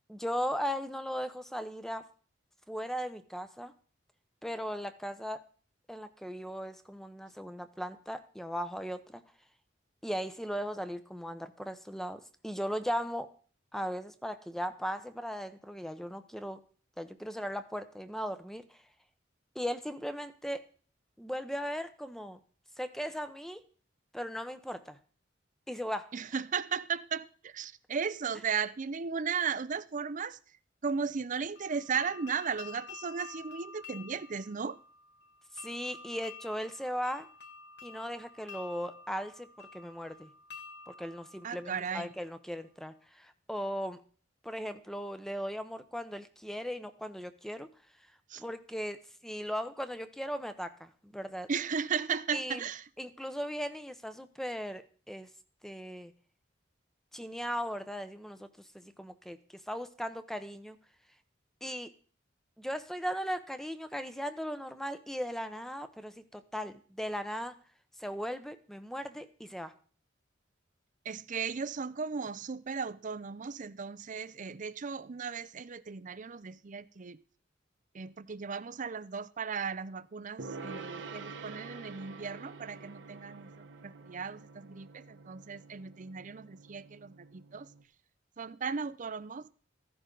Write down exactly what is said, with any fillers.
Yo a él no lo dejo salir afuera de mi casa, pero la casa en la que vivo es como una segunda planta y abajo hay otra. Y ahí sí lo dejo salir como a andar por estos lados. Y yo lo llamo a veces para que ya pase para adentro, que ya yo no quiero, ya yo quiero cerrar la puerta e irme a dormir. Y él simplemente vuelve a ver como, sé que es a mí, pero no me importa. Y se va. Eso, o sea, tienen una, unas formas como si no le interesaran nada. Los gatos son así muy independientes, ¿no? Sí, y de hecho él se va y no deja que lo alce porque me muerde, porque él no Ah, simplemente sabe caray. que él no quiere entrar. O, por ejemplo, le doy amor cuando él quiere y no cuando yo quiero, porque si lo hago cuando yo quiero me ataca, ¿verdad? Y incluso viene y está súper, este, chineado, ¿verdad? Decimos nosotros así como que, que está buscando cariño. Y yo estoy dándole cariño, acariciándolo normal y de la nada, pero sí, total, de la nada se vuelve, me muerde y se va. Es que ellos son como súper autónomos, entonces, eh, de hecho, una vez el veterinario nos decía que, eh, porque llevamos a las dos para las vacunas eh, que les ponen en el invierno para que no tengan esos resfriados, estas gripes, entonces el veterinario nos decía que los gatitos son tan autónomos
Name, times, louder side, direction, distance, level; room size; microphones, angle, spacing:
voice 1, 0.1-2.0 2.7-3.7 4.4-5.4 5.9-9.2 10.0-13.3 13.7-16.6 17.0-18.8 19.5-20.7 21.2-22.4 22.8-23.6 24.1-25.0 25.7-26.1 35.5-37.3 37.8-40.3 40.9-44.0 44.4-47.7 48.4-49.0 49.2-51.5 52.3-52.7 53.0-55.3 55.6-56.1 57.1-58.5 58.7-59.4 59.7-60.8 61.6-61.9 62.6-67.6 68.0-69.7, equal, ahead, 0.8 m, -37 dB
voice 2, 26.1-30.4 30.8-34.8 41.4-42.1 48.3-48.4 51.5-52.8 71.0-77.2 77.9-87.7 88.4-89.5, right 6 dB, 45° right, 0.5 m, -36 dB
sound 1, 31.6-42.4, left 5 dB, 60° left, 1.9 m, -50 dB
Gong, 80.4-87.8, right 4 dB, 70° right, 1.1 m, -47 dB
14.5 x 11.0 x 3.9 m
head